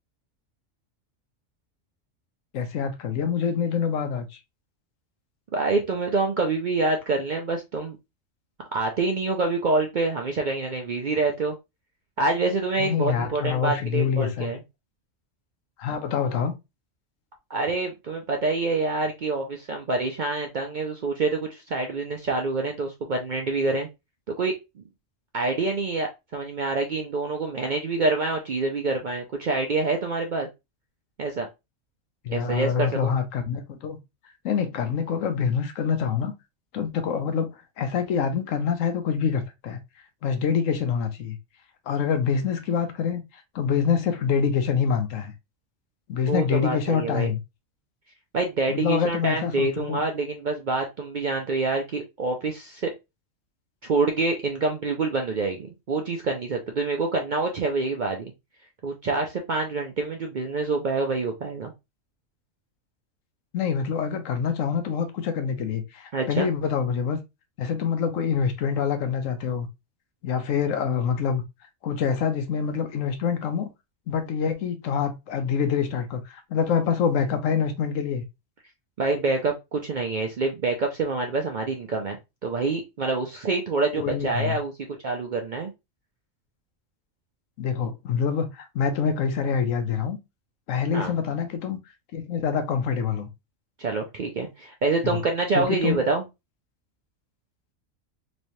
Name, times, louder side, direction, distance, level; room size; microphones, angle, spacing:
voice 1, 2.5-4.3 12.8-14.6 15.8-16.5 32.2-34.0 34.4-36.3 36.7-39.8 40.2-41.4 41.9-43.2 43.5-45.3 46.1-47.4 48.7-50.0 63.5-67.2 67.6-69.7 70.2-71.4 71.8-73.7 74.1-78.2 83.9-84.6 87.6-90.2 90.7-91.8 92.1-93.3 95.0-95.2 95.5-96.0, left 7 dB, 80° left, 1.0 m, -26 dB
voice 2, 5.5-8.0 8.7-11.5 12.2-14.6 17.5-23.9 24.4-24.5 25.3-30.5 31.2-31.5 32.3-33.1 46.2-47.3 48.3-52.9 53.8-58.3 58.8-61.7 66.1-66.5 79.0-84.7 85.0-85.7 90.9-91.1 93.8-96.3, right 3 dB, 55° right, 0.5 m, -26 dB
3.2 x 3.1 x 2.6 m
omnidirectional pair, 1.3 m